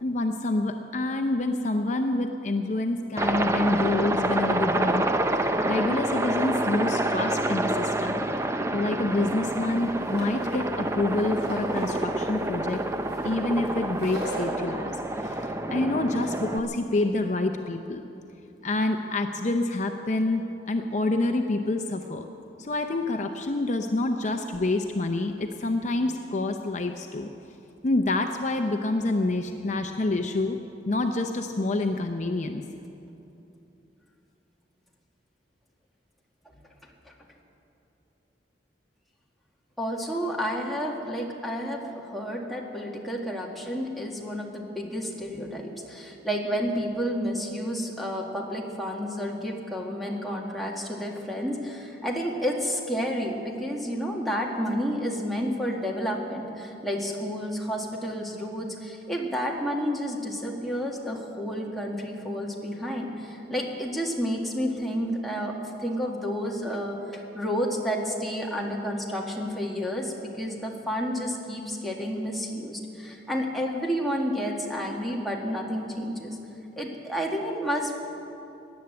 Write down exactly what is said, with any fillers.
And once some and when someone with influence can bend rules whenever they want, regular citizens lose trust in the system. Like a businessman might get approval for a construction project even if it breaks safety laws. And you know, just because he paid the right people. And accidents happen and ordinary people suffer. So I think corruption does not just waste money, it sometimes costs lives too. And that's why it becomes a nation- national issue, not just a small inconvenience. Also, I have like I have heard that political corruption is one of the biggest stereotypes. Like when people misuse uh, public funds or give government contracts to their friends, I think it's scary because you know that money is meant for development, like schools, hospitals, roads. If that money just disappears, the whole country falls behind. Like it just makes me think uh, think of those uh, roads that stay under construction for years because the fund just keeps getting misused and everyone gets angry but nothing changes. It i think it must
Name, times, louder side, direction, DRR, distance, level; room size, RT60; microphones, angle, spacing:
voice 1, 0.0-5.0 5.6-8.3 8.7-12.8 13.2-18.0 18.6-22.3 22.6-27.3 27.8-30.6 30.9-32.6, left 2 dB, 45° left, 5 dB, 0.6 m, -27 dB
Aircraft, 3.2-16.6, right 1 dB, 15° right, 0.6 m, -28 dB
sound 1, 8.9-14.5, right 2 dB, 75° right, 4.5 m, -40 dB
voice 2, 39.8-65.5 65.8-76.4 76.8-77.9, equal, ahead, -2 dB, 1.8 m, -30 dB
17.5 x 10.5 x 7.8 m, 2.9 s
head